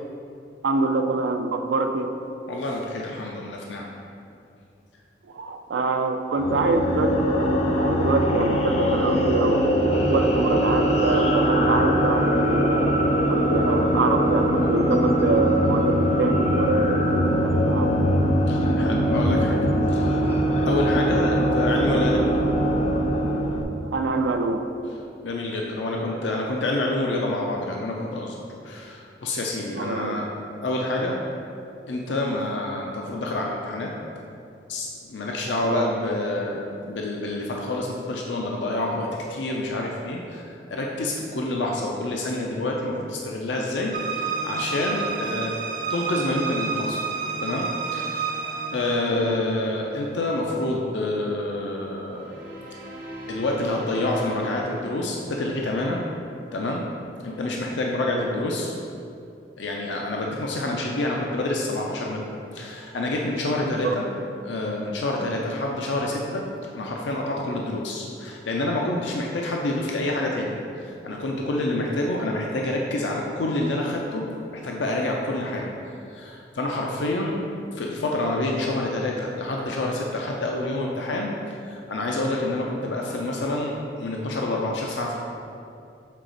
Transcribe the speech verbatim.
الحمد لله تمام، اخبارك ايه؟ والله أنا بخير الحمد لله في نعم. آه كنت عايز بس شوية أسئلة كده لو وقت مراجعات كنت عايز أعرف أعرف تاخد تاخد المواد تاني حلو، أقول لك حاجة. أول حاجة أنت علم ولا أدبي؟ أنا علمي علوم. جميل جدا. وأنا كنت أنا كنت علم علوم ورياضة مع بعض لأن أنا كنت أزهر. بص يا سيدي، أنا اه أول حاجة أنت ما أنت المفروض داخل على امتحانات، س- مالكش دعوة بقى ب- بال- باللي فات خالص. ما تفضلش تقول أنا ضيعت وقت كتير مش عارف إيه. ركز في كل لحظة وكل ثانية دلوقتي المفروض تستغلها إزاي عشان آه، تنقذ ما يمكن إنقاذه. تمام. آه، أنت المفروض آه، الوقت اللي هتضيعه في مراجعات الدروس ده تلغيه تماما. تمام. انت مش محتاج مراجعه الدروس. يعني انا بديك نصيحه انا مشيت بيها. انا كنت بدرس سبعتاشر ماده. انا جيت من شهر ثلاثة من شهر ثلاثة لحد شهر ستة انا حرفيا قطعت كل الدروس لان انا ما كنتش محتاج حد يضيف لي اي حاجه تاني. انا كنت كل اللي محتاجه انا محتاج اركز على كل اللي انا خدته، محتاج بقى اراجع كل حاجه. فانا حرفيا في الفتره ما بين شهر ثلاثة لحد شهر ستة لحد اول يوم امتحان انا عايز اقول لك ان انا كنت بقفل مثلا من اتناشر ل اربعتاشر ساعه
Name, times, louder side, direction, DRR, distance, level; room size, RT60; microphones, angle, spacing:
voice 1, 0.6-2.1 5.3-13.0 13.3-18.3 23.8-24.6 29.7-30.2 32.8-32.9 35.6-35.9 49.1-49.4 58.2-58.4 63.8-64.0, right 3 dB, 85° right, 6 dB, 0.4 m, -25 dB
voice 2, 2.5-3.9 6.4-6.6 18.5-20.4 20.7-22.3 25.2-30.3 30.6-31.2 31.9-33.9 34.7-45.6 45.9-47.0 47.4-48.4 48.7-52.3 53.3-56.1 56.5-56.8 57.2-58.8 59.6-64.0 64.4-66.5 66.7-75.7 76.1-77.4 77.6-81.3 81.6-85.2, left 2 dB, 90° left, -1 dB, 0.5 m, -27 dB
sound 1, 6.4-23.6, equal, 35° left, 0.4 m, -22 dB
sound 2, 43.9-49.8 52.1-54.6, right 4 dB, 50° right, 0.8 m, -31 dB
6.4 x 4.1 x 3.9 m, 2.6 s
head